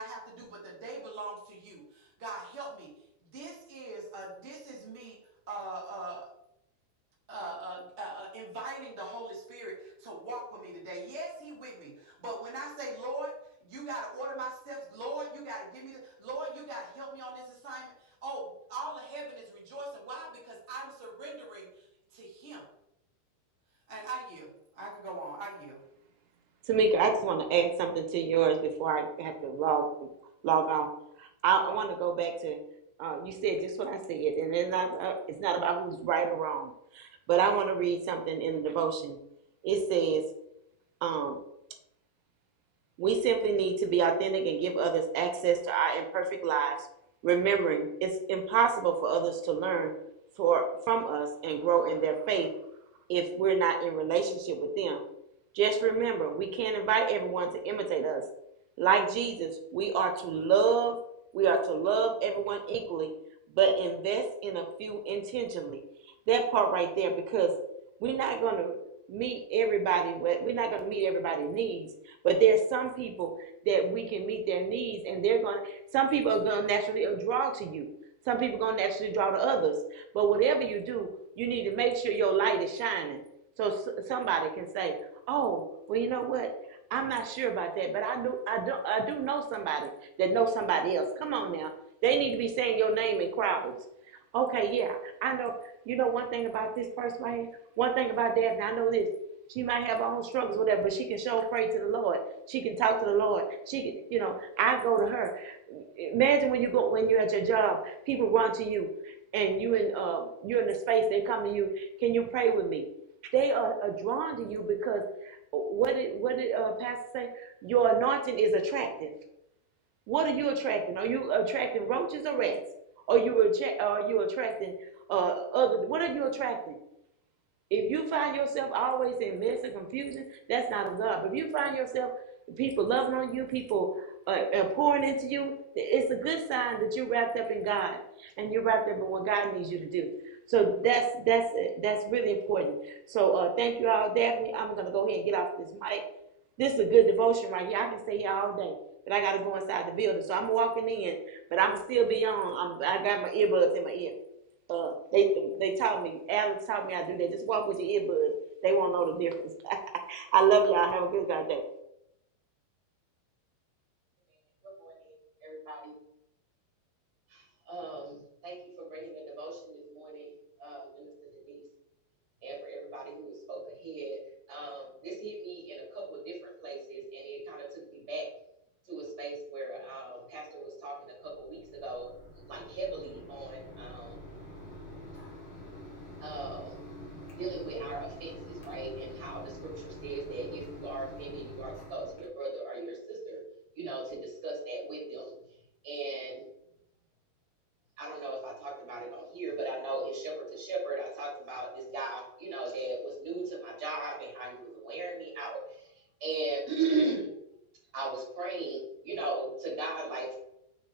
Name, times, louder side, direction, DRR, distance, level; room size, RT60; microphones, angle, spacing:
voice 1, 0.0-2.9 3.2-5.2 5.5-6.3 7.3-13.3 13.6-22.7 23.9-25.8, right 2 dB, 65° right, -5 dB, 0.7 m, -41 dB
voice 2, 26.7-30.1 30.4-30.9 31.2-32.6 33.0-39.2 39.6-40.2 41.0-41.4 43.0-46.9 47.2-49.9 50.4-52.5 53.1-55.0 55.5-58.2 58.8-61.0 61.3-63.1 63.5-65.8 66.3-67.5 68.0-68.8 69.1-73.3 73.7-77.9 78.3-81.1 81.4-83.2 83.6-85.0 85.3-86.5 86.9-89.9 90.2-91.7 92.0-93.7 94.3-95.5 95.9-97.5 97.8-99.1 99.5-102.2 102.5-112.8 113.3-119.1 120.1-122.6 123.1-124.7 125.1-126.8 127.7-132.1 132.5-140.1 140.5-146.0 146.6-148.8 149.1-154.1 154.7-158.3 158.6-159.8 160.1-161.6, right 6 dB, 80° right, 6 dB, 3.0 m, -28 dB
voice 3, 165.4-165.9 167.3-170.3 170.6-171.1 171.4-171.6 172.4-174.2 174.5-176.3 176.6-178.3 178.9-182.1 182.5-184.2 186.2-186.7 187.3-189.7 190.0-193.4 193.8-195.3 195.8-196.5 198.0-205.6 206.2-207.3 207.9-210.4, right 3 dB, 45° right, -3 dB, 2.8 m, -37 dB
Mechanisms, 181.3-192.3, left 1 dB, 85° left, 1.1 m, -46 dB
6.4 x 6.2 x 3.1 m, 0.77 s
omnidirectional pair, 5.3 m